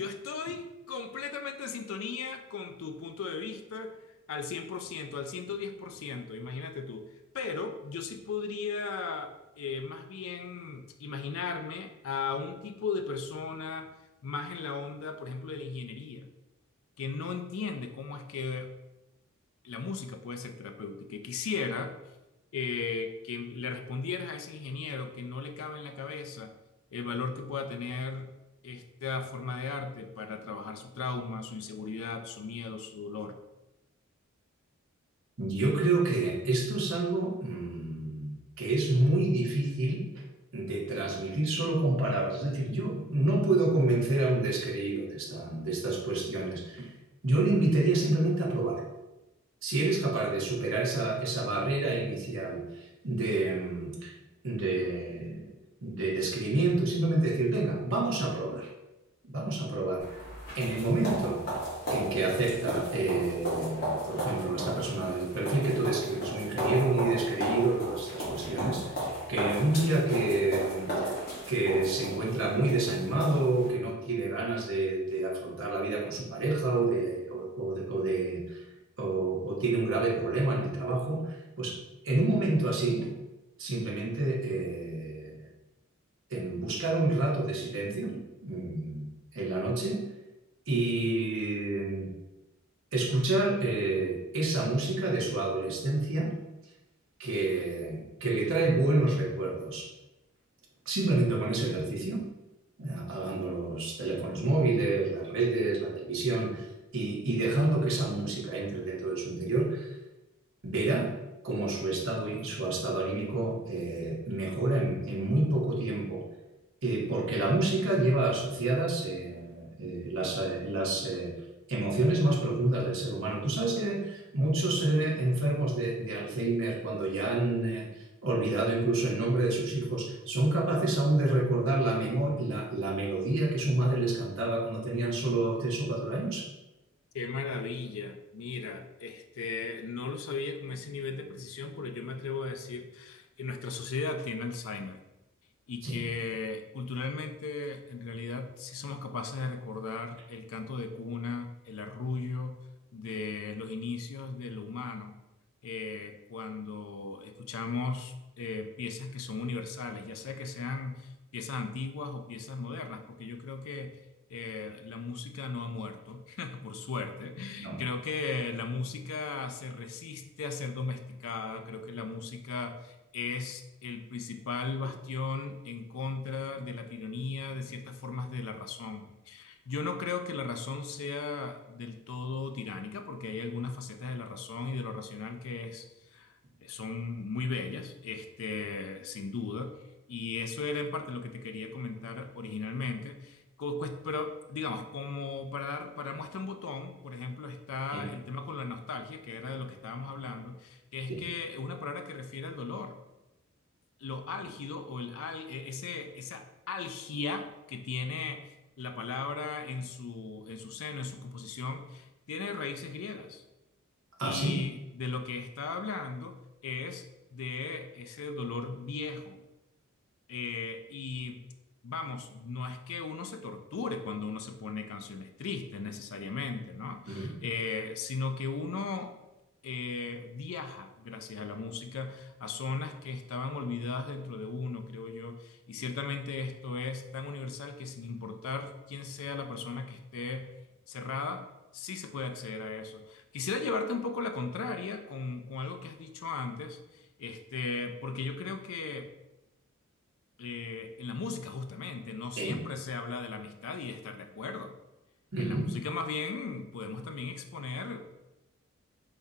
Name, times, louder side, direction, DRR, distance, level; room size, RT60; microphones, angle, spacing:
voice 1, 0.0-4.0 4.3-7.1 7.3-13.9 14.2-16.3 17.0-18.7 19.6-22.0 22.5-26.5 26.9-28.3 28.6-33.4 137.1-145.0 145.7-152.6 152.9-155.1 155.6-164.0 164.3-185.9 186.1-186.3 186.6-189.8 190.1-203.0 204.0-213.4 214.2-217.1 217.3-219.4 220.3-221.4 221.8-229.1 229.6-240.6 240.9-241.5 241.7-249.1 250.4-254.8 255.4-258.1, left 4 dB, 70° left, 8 dB, 0.4 m, -37 dB
voice 2, 35.4-40.2 40.5-46.9 47.2-48.9 49.6-52.6 53.0-54.2 54.4-55.5 55.8-58.7 59.3-60.1 60.5-61.4 61.9-69.0 69.3-71.1 71.5-78.6 79.0-81.2 81.6-81.8 82.0-83.1 83.6-85.5 86.3-90.0 90.7-92.1 92.9-96.3 97.2-99.9 100.9-102.2 102.8-106.7 106.9-109.9 110.6-111.1 111.4-116.2 116.8-121.3 121.7-127.9 128.2-136.5 145.8-146.0 167.6-167.8 197.9-198.1 201.1-201.2 214.2-214.5 227.1-227.3 252.4-252.6 255.3-255.7, right 2 dB, 65° right, -2 dB, 1.0 m, -29 dB
sound 1, 60.0-73.7, equal, 45° left, 1.4 m, -35 dB
4.6 x 3.5 x 2.7 m, 0.98 s
head